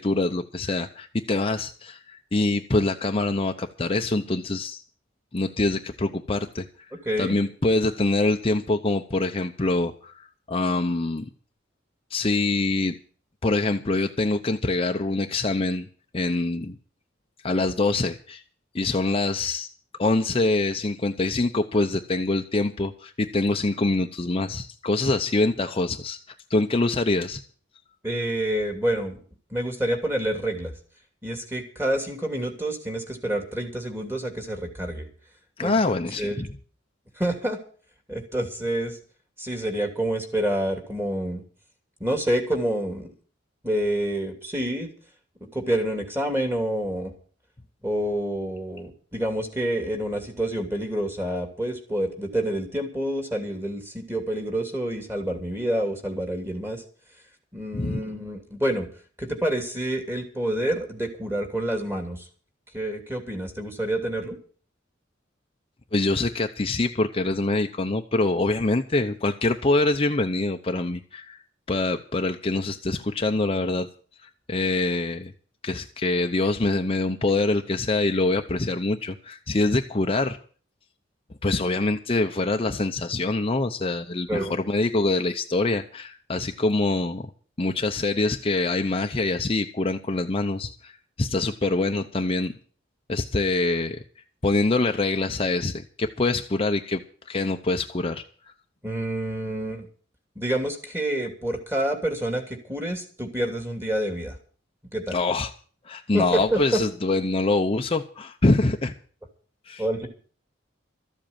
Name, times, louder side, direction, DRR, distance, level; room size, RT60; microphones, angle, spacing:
voice 1, 0.0-4.8 5.3-6.6 7.2-11.2 12.1-12.9 13.4-15.9 16.1-16.8 17.4-18.4 18.7-19.7 20.0-26.2 26.5-27.4 35.6-36.5 57.7-58.0 65.9-71.4 71.7-73.9 74.2-75.3 75.6-80.4 81.4-87.3 87.6-90.9 91.2-92.5 93.1-94.0 94.4-97.0 97.3-98.2 105.1-105.5 105.9-108.9 109.7-109.8, left 2 dB, 30° left, 5 dB, 0.7 m, -25 dB
voice 2, 7.0-7.4 28.0-29.2 29.5-30.7 31.2-35.1 35.6-36.4 37.2-37.6 38.1-39.0 39.4-41.4 42.0-43.1 43.6-44.9 45.5-47.1 47.8-56.8 57.5-58.9 59.2-62.3 62.7-64.4 84.3-84.5 98.8-99.9 100.4-104.4 104.9-105.2 106.1-106.8 109.8-110.1, right 1 dB, 10° right, 5 dB, 2.7 m, -28 dB
13.5 x 7.8 x 8.7 m, 0.42 s
head